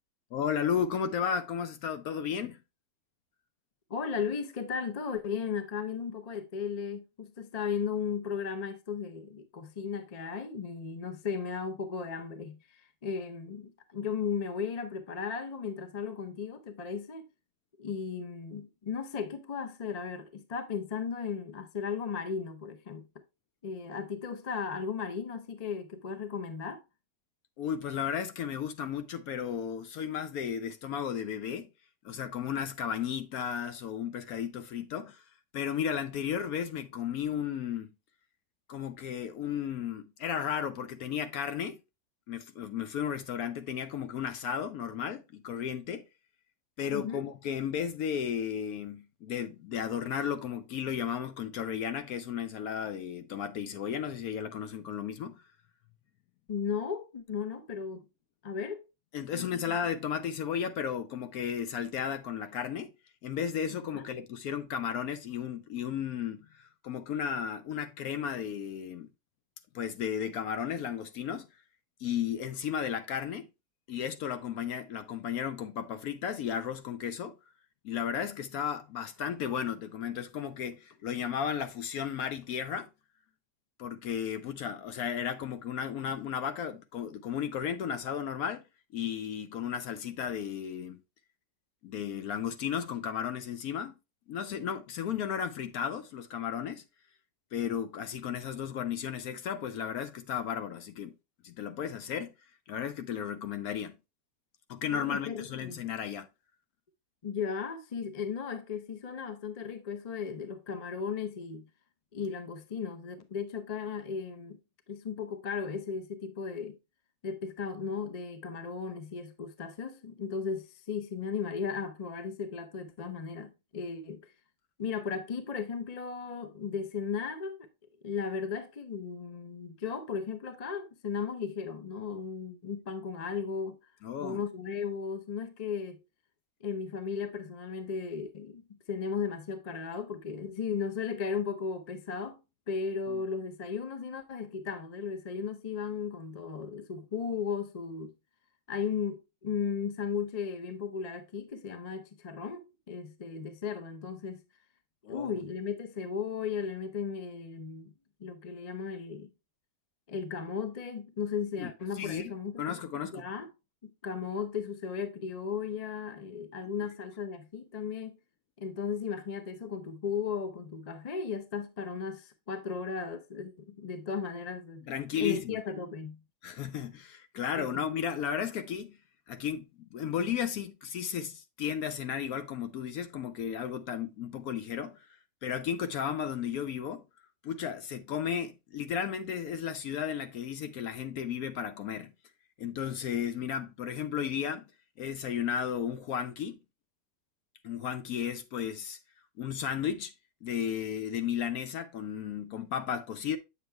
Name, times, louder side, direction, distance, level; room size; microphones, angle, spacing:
voice 1, 0.3-2.6 27.6-31.7 32.0-35.2 35.5-37.9 38.7-41.8 42.3-46.0 46.8-55.4 59.1-62.9 63.2-69.1 69.7-71.5 72.0-73.5 73.9-77.3 77.8-82.9 83.8-88.6 88.9-91.0 91.8-93.9 94.3-96.8 97.5-101.1 101.4-102.3 102.7-103.9 104.7-106.3 134.0-134.4 143.1-143.2 155.1-155.3 161.6-163.3 174.9-175.6 176.4-179.0 179.3-185.1 185.4-187.0 187.4-192.1 192.6-194.6 195.0-196.6 197.6-199.0 199.4-200.1 200.4-203.4, left 8 dB, 70° left, 1.0 m, -34 dB
voice 2, 3.9-17.2 17.8-23.1 23.6-26.8 46.9-47.2 56.5-58.1 58.4-58.8 59.3-59.8 63.8-64.0 104.9-105.9 107.2-111.7 112.1-114.6 114.9-116.8 117.2-124.3 124.8-127.7 128.0-133.8 134.2-136.0 136.6-142.4 142.7-148.1 148.7-154.4 155.1-157.9 158.2-159.3 160.1-162.8 163.1-163.5 163.8-168.2 168.6-174.9 175.2-176.2 177.6-177.9, left 6 dB, 45° left, 0.5 m, -36 dB
8.3 x 7.0 x 2.2 m
omnidirectional pair, 1.8 m